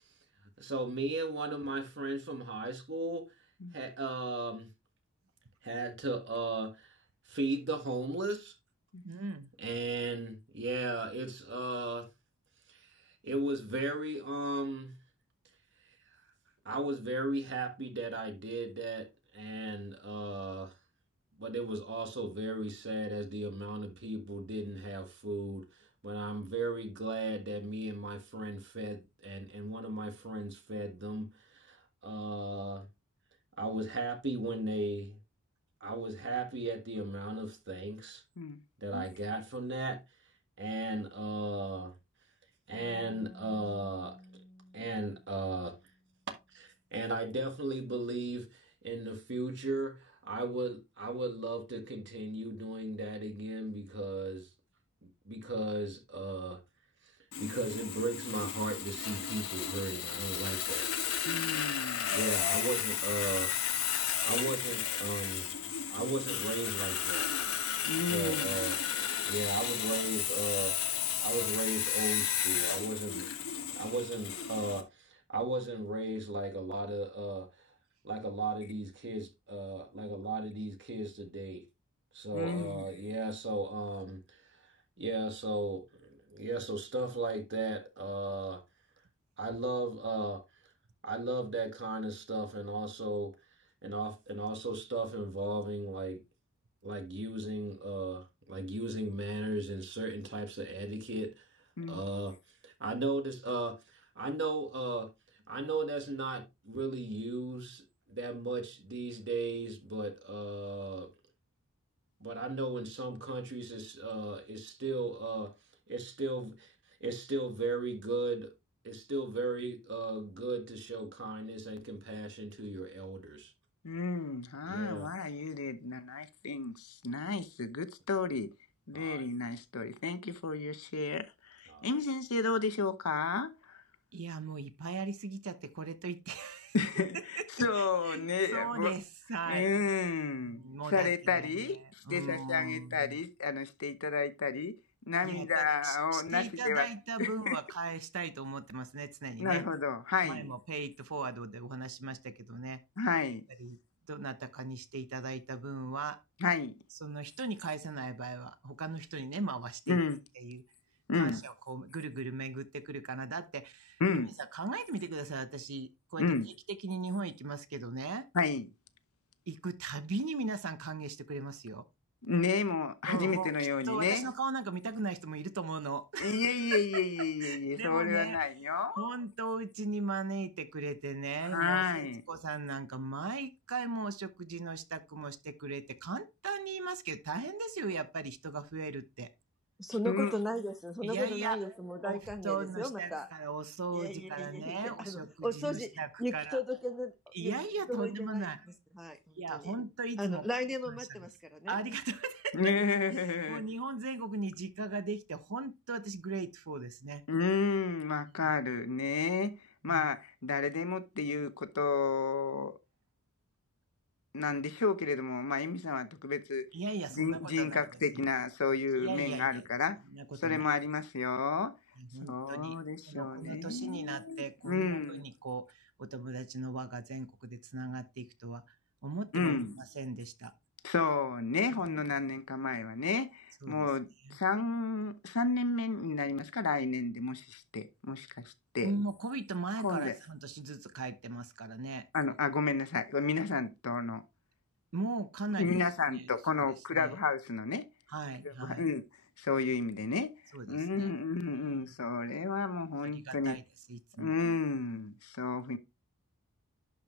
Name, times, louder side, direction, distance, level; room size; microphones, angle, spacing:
voice 1, 0.6-3.3 3.7-4.7 5.6-6.9 7.3-8.5 9.6-12.1 12.7-12.9 13.2-15.0 16.6-20.7 21.4-31.8 32.0-32.9 33.6-35.2 35.8-38.2 38.8-40.0 40.6-41.9 42.7-44.2 44.7-45.7 46.5-54.5 55.0-56.6 57.4-60.9 62.1-63.5 64.2-65.5 65.9-67.3 67.9-68.8 69.2-70.8 71.2-73.3 73.7-77.5 78.0-81.6 82.1-84.2 85.0-88.6 89.4-90.4 91.0-93.3 93.8-96.2 96.8-101.4 101.9-102.4 102.6-105.1 105.5-111.1 112.2-115.5 115.9-116.7 117.0-118.5 118.8-123.5 124.7-125.1 128.9-129.2 131.7-131.9, right 2 dB, 50° right, 1.5 m, -36 dB
voice 2, 9.0-9.5 134.1-136.7 137.1-139.7 140.4-143.2 145.2-149.7 150.2-152.8 153.6-153.8 154.1-156.2 157.0-160.0 160.4-160.6 161.1-168.3 169.5-171.8 173.1-173.5 173.9-176.4 176.7-178.4 179.0-189.3 191.0-191.6 192.0-196.6 197.3-198.6 199.4-200.5 200.9-201.0 201.7-202.7 203.5-207.2 208.3-208.5 209.8-210.1 216.7-217.9 218.1-218.2 219.0-219.6 220.1-220.7 222.0-222.8 223.1-228.6 229.0-230.5 231.7-232.2 233.6-233.9 234.2-234.4 238.8-242.0 244.9-245.8 246.1-246.7 246.9-247.1 248.1-248.9 250.5-251.1 251.6-251.8 253.0-253.6 253.9-254.4, right 4 dB, 80° right, 0.9 m, -38 dB
sound 1, 42.7-46.2, equal, 30° left, 3.7 m, -54 dB
Sawing, 57.3-74.8, left 9 dB, 70° left, 1.2 m, -33 dB
voice 3, 61.3-62.2 67.8-68.6 82.3-82.9 101.8-102.0 123.8-128.5 128.9-131.3 131.6-133.5 136.7-138.9 139.5-140.6 140.9-141.8 142.1-144.7 145.1-146.9 147.2-147.6 149.4-150.5 153.0-153.4 156.4-156.8 159.9-160.2 161.1-161.4 164.0-164.3 166.2-166.5 168.3-168.7 172.2-174.2 176.2-179.1 181.5-182.2 190.0-190.3 202.5-203.6 207.3-209.6 209.8-212.7 214.3-216.7 217.1-220.0 220.4-221.7 222.2-225.2 229.3-229.7 230.8-238.9 239.8-240.1 242.1-244.2 245.6-247.9 248.4-249.0 249.4-250.3 250.7-253.6 254.2-255.8, left 4 dB, 90° left, 0.9 m, -32 dB
voice 4, 189.8-193.3 193.9-195.9 196.2-197.1 197.4-197.5 197.9-198.5 198.9-199.7 200.2-201.8, left 1 dB, ahead, 0.9 m, -37 dB
11.0 x 5.1 x 3.1 m
head